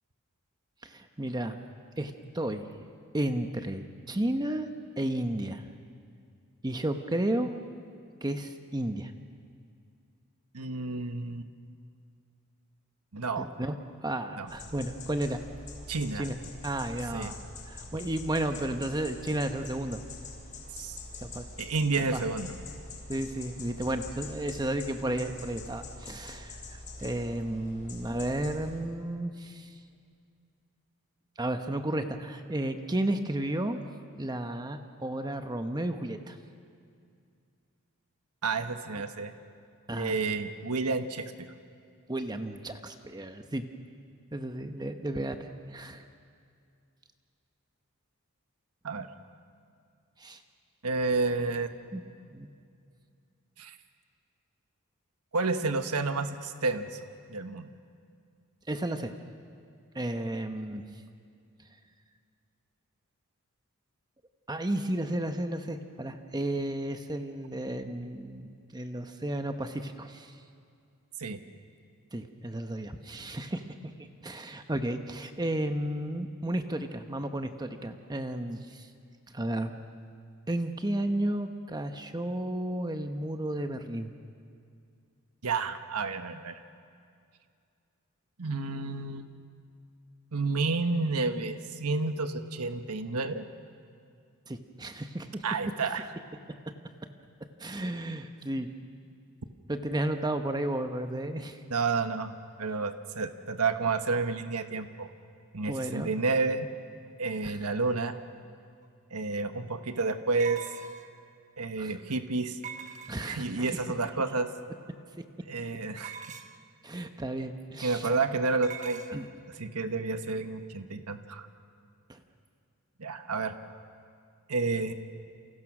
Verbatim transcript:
Mira, estoy entre China e India. Y yo creo que es India. Mm, no, ¿No? Ah, no. bueno, ¿cuál era? China. China. Ah, Sí. ya. Bueno, y bueno, pero entonces China es el segundo. Capaz. India es el Capaz. segundo. Sí, sí, viste. Bueno, eso es que por ahí, por ahí estaba. Em, a ver. A ver, se me ocurre esta. Eh, ¿quién escribió la obra Romeo y Julieta? Ah, esa sí me la sé. Ah, Eh, William Shakespeare. William Shakespeare. Sí, eso sí, le, le pegaste. A ver. Eh, ¿Cuál es el océano más extenso del mundo? Esa la sé. Em, ahí sí, la sé, la sé, la sé. Pará. Eh, es el, em, el Océano Pacífico. Sí. Sí, eso lo sabía. Ok. Em, una histórica, vamos con una histórica. Em, a ver. ¿En qué año cayó el muro de Berlín? Ya. A ver, a ver, a ver. Mm, mil novecientos ochenta y nueve. Sí. Ahí está. Sí. Lo tenías anotado por ahí vos, ¿verdad? No, no, no. Pero se trataba como de hacerme mi línea de tiempo. En el sesenta Bueno, y nueve, eh, la luna. Eh, un poquito después, eh, hippies y, y esas otras cosas. sí, Eh, está bien. y me acordaba que no eran los treinta, así que debía ser en ochenta y tanto. Ya, a ver. Eh,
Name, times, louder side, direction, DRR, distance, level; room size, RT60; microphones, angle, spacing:
voice 1, 0.8-1.6 2.0-2.8 3.1-4.7 5.0-5.7 6.6-7.5 8.2-9.1 13.4-13.7 14.0-15.4 16.1-16.4 16.6-17.4 17.7-20.0 21.2-21.5 22.0-22.2 23.1-29.8 31.4-33.8 34.2-36.4 39.9-40.2 42.1-43.6 44.3-46.1 50.2-50.4 51.9-52.0 52.3-52.5 58.7-59.1 59.9-60.9 64.5-70.4 72.1-78.9 79.3-79.7 80.5-84.1 94.5-95.4 97.6-98.7 99.7-101.6 105.7-106.1 107.4-107.6 111.8-111.9 113.1-113.8 116.8-118.1 119.1-119.3 122.1-122.2, right 1 dB, 20° right, 6 dB, 1.0 m, -33 dB
voice 2, 10.5-11.4 13.1-13.5 14.4-14.5 15.9-16.3 17.1-17.3 20.7-21.0 21.6-22.5 38.4-39.3 39.9-41.2 48.8-49.1 50.8-51.7 53.6-53.8 55.3-57.0 57.3-57.7 71.2-71.4 85.4-86.6 88.4-89.3 90.3-91.5 91.8-93.4 95.4-96.1 101.7-102.3 102.6-105.1 105.5-106.7 107.2-108.1 109.1-110.6 111.6-112.6 113.2-114.5 115.5-116.1 117.8-119.0 119.6-121.5 123.0-123.5 124.5-124.9, right 3 dB, 85° right, 8 dB, 1.3 m, -30 dB
sound 1, 14.5-28.8, left 2 dB, 35° left, 4.1 m, -44 dB
sound 2, 108.8-108.9 110.4-111.2 112.6-113.5 116.0-116.7 118.6-119.1, right 6 dB, 35° right, 1.3 m, -42 dB
29.0 x 28.0 x 6.1 m, 2.4 s
head